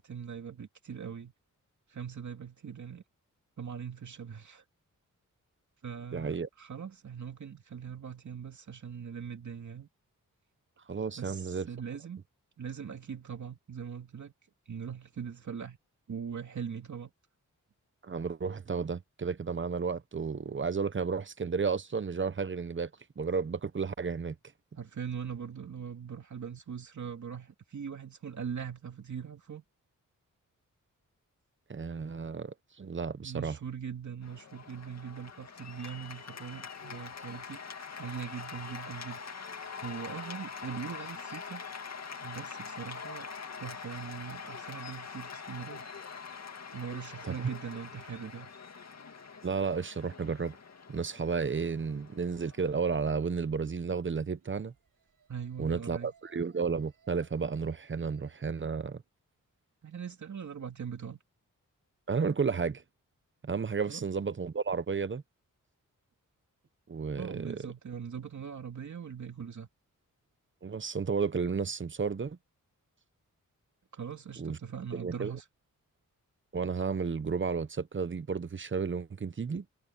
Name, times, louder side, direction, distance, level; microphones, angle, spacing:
voice 1, 0.0-1.3 1.9-3.0 3.6-4.6 5.8-9.9 11.2-12.2 12.6-14.3 14.7-15.8 16.1-17.1 24.8-29.6 33.2-37.6 38.0-39.2 39.8-41.6 42.2-43.3 43.6-45.9 46.7-48.5 55.3-56.1 59.8-61.2 63.9-64.0 67.2-69.7 73.9-75.4, right 7 dB, 60° right, 2.5 m, -41 dB
voice 2, 6.1-6.5 10.9-11.7 18.0-22.9 23.2-24.3 31.7-33.6 47.2-47.3 49.4-50.5 50.9-54.7 55.6-59.0 62.1-62.8 63.4-65.2 66.9-67.6 70.6-72.4 74.4-74.6 75.0-75.3 76.5-79.6, right 5 dB, 35° right, 0.8 m, -32 dB
Cheering / Applause, 34.2-53.5, left 5 dB, 55° left, 2.2 m, -44 dB
sound 1, 54.2-58.6, right 7 dB, 80° right, 7.9 m, -65 dB
wide cardioid pair, 100°, 32 cm